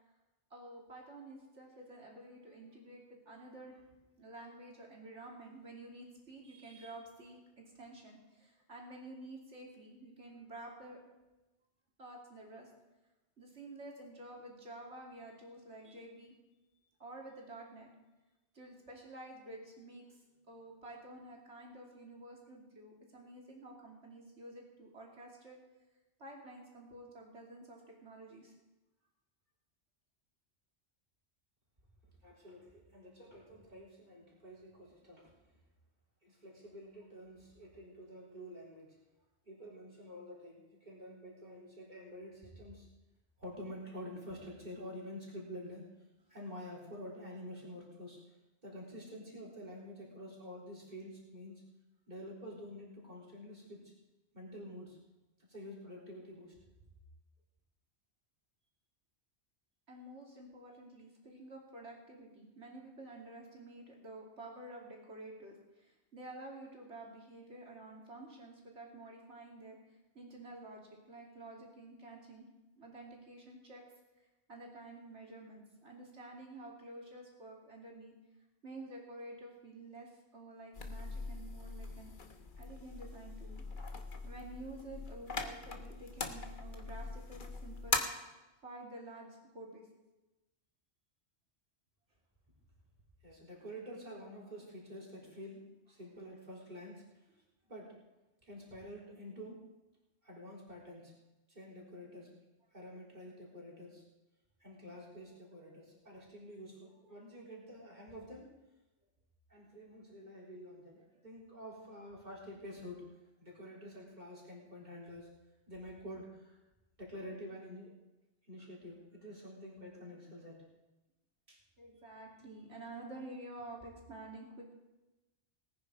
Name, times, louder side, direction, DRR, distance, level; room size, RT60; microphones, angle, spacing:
voice 1, 0.5-3.9 4.2-7.4 7.8-11.0 12.0-12.7 13.4-16.3 17.0-17.9 18.5-20.2 20.5-25.6 26.2-28.5 46.2-46.3 59.9-69.8 70.1-72.5 72.8-73.8 74.5-78.1 78.6-82.1 82.6-83.6 84.2-88.0 88.6-89.9 96.0-96.2 104.7-104.8 107.1-107.2 111.1-111.2 111.9-112.2 121.5-124.7, right 2 dB, 80° right, -1 dB, 3.2 m, -50 dB
voice 2, 32.2-35.3 36.2-39.0 39.4-42.9 43.4-45.9 46.3-48.4 48.6-51.7 52.1-53.9 54.3-55.0 55.4-56.6 93.2-97.0 97.7-98.0 98.4-99.6 100.2-101.1 101.5-102.3 102.7-104.0 104.6-108.5 109.5-113.0 113.4-115.3 115.7-116.6 117.0-117.9 118.4-120.6, equal, 40° right, -4 dB, 4.1 m, -48 dB
sound 1, 80.7-88.0, left 4 dB, 50° left, 1.3 m, -41 dB
18.5 x 9.7 x 4.9 m, 1.1 s
omnidirectional pair, 1.1 m